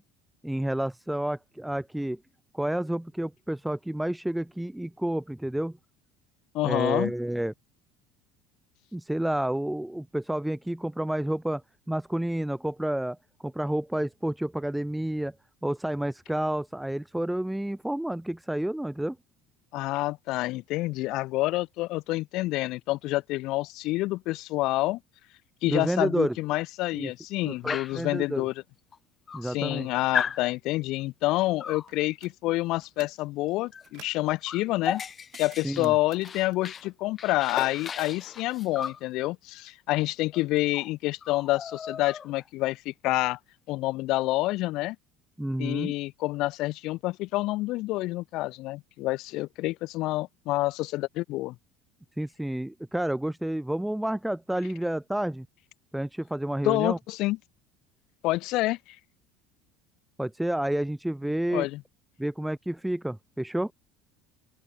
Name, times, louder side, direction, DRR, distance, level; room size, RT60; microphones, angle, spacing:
voice 1, 0.4-2.2 2.5-5.8 6.6-7.5 8.9-11.6 11.9-13.2 13.4-15.3 15.6-19.2 25.6-26.4 26.9-27.1 27.4-28.5 29.3-29.9 35.6-35.9 45.4-45.9 52.2-55.5 55.9-57.0 60.2-61.7 62.2-63.7, right 1 dB, ahead, 1.0 m, -30 dB
voice 2, 6.5-7.1 19.7-25.0 25.6-28.5 29.4-35.0 35.4-43.4 43.7-45.0 45.6-51.6 56.6-57.4 58.2-58.8 61.5-61.8, left 19 dB, 45° left, 0.4 m, -28 dB
Dog, 27.7-28.1 28.9-29.0 29.3-29.8 30.1-30.4 31.6-31.9 33.7-33.9 34.2-36.9 37.2-39.0 40.3-40.4 40.7-40.9 41.2-42.5, left 7 dB, 20° left, 0.7 m, -35 dB
sound 1, 31.9-32.4 32.8-33.3 33.6-34.3 34.8-37.8 38.0-39.2, right 18 dB, 45° right, 2.4 m, -55 dB
open air
cardioid pair, 175°, 0 cm